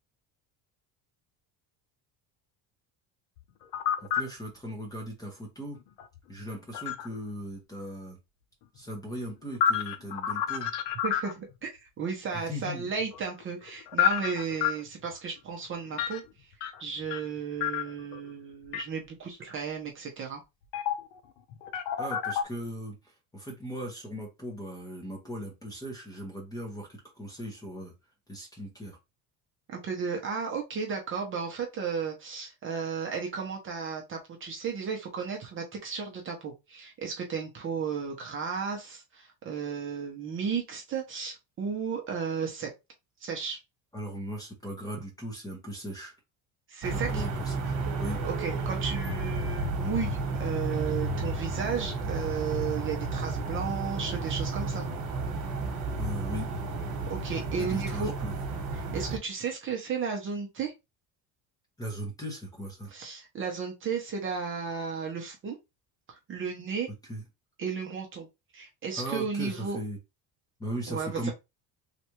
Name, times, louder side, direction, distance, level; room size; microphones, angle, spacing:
sound 1, 3.4-4.3 6.0-7.2 9.1-11.6 13.0-14.8 15.9-16.2 16.6-17.3 17.6-18.2 18.7-18.8 20.7-21.2 21.5-22.4, left 9 dB, 85° left, 0.7 m, -29 dB
voice 1, 4.0-5.8 6.3-8.2 8.7-10.7 12.3-12.9 22.0-23.0 23.3-27.9 28.3-29.0 43.9-46.1 46.9-48.2 56.0-56.5 57.6-58.4 61.8-62.9 66.9-67.2 69.0-70.0 70.6-71.3, equal, 10° left, 0.9 m, -38 dB
voice 2, 11.0-11.7 12.0-16.5 16.8-20.4 29.7-42.7 43.2-43.6 46.7-47.2 48.2-54.9 57.1-58.1 58.7-60.7 62.9-65.6 66.3-66.9 67.6-68.3 68.5-69.8 70.9-71.3, right 6 dB, 30° right, 0.8 m, -34 dB
sound 2, 46.8-59.2, right 3 dB, 60° right, 1.3 m, -32 dB
3.3 x 2.5 x 2.9 m
cardioid pair, 165°, 40 cm